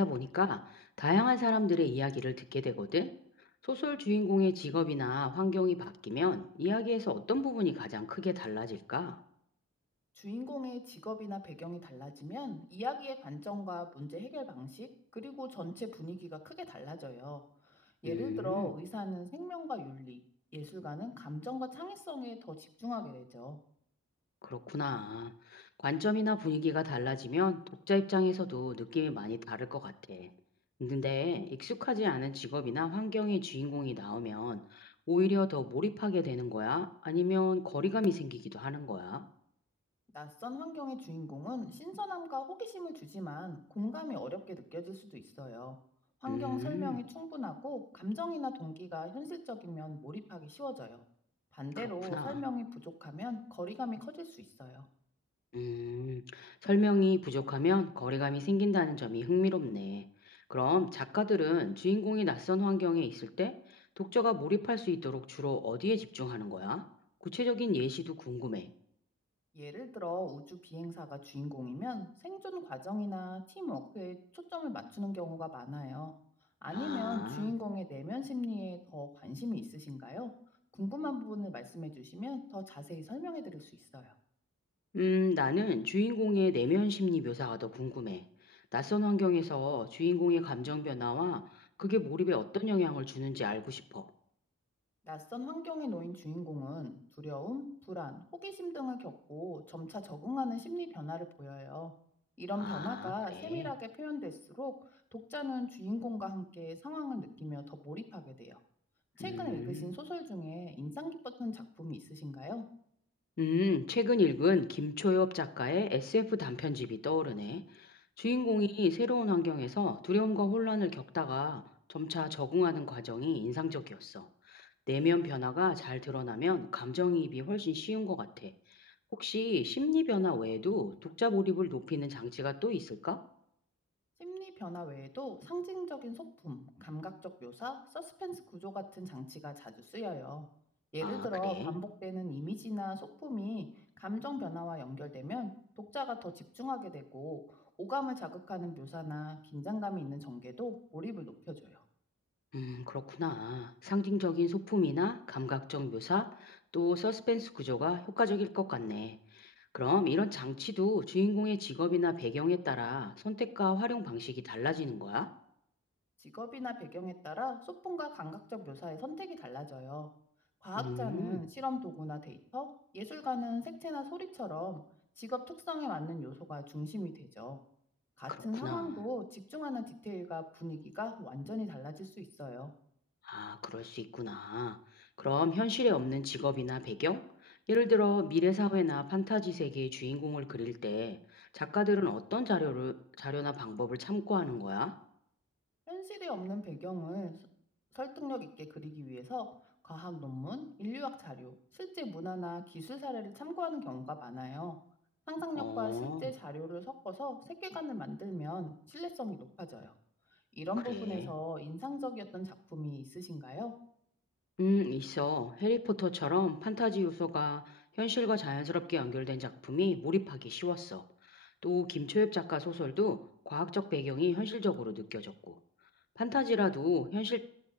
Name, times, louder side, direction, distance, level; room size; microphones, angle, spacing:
voice 1, 0.0-3.1 3.6-9.2 18.1-18.7 24.4-27.6 27.9-30.3 30.8-39.2 46.3-47.0 51.8-52.4 55.5-63.5 64.0-66.8 67.2-68.7 76.7-77.5 84.9-88.2 88.7-91.4 91.8-94.1 102.6-103.7 109.2-109.9 113.4-121.6 121.9-128.5 129.2-133.2 141.0-141.8 152.5-165.3 170.8-171.4 178.3-178.9 183.2-184.8 185.2-194.9 205.6-206.3 210.9-211.3 214.6-223.2 223.5-225.6 226.2-227.4, left 3 dB, 45° left, 0.5 m, -32 dB
voice 2, 10.2-17.4 18.0-20.2 20.5-23.6 40.1-45.8 46.2-51.0 51.5-54.9 69.5-76.1 76.6-80.3 80.7-84.1 95.0-101.9 102.4-104.7 105.1-108.6 109.2-112.6 134.2-140.5 140.9-143.7 144.0-145.5 145.8-151.8 166.2-170.1 170.6-172.7 172.9-174.8 175.2-177.6 178.2-182.7 195.9-197.4 197.9-199.5 199.8-204.8 205.3-209.9 210.6-213.7, left 2 dB, 10° left, 0.8 m, -40 dB
12.5 x 7.9 x 2.6 m
head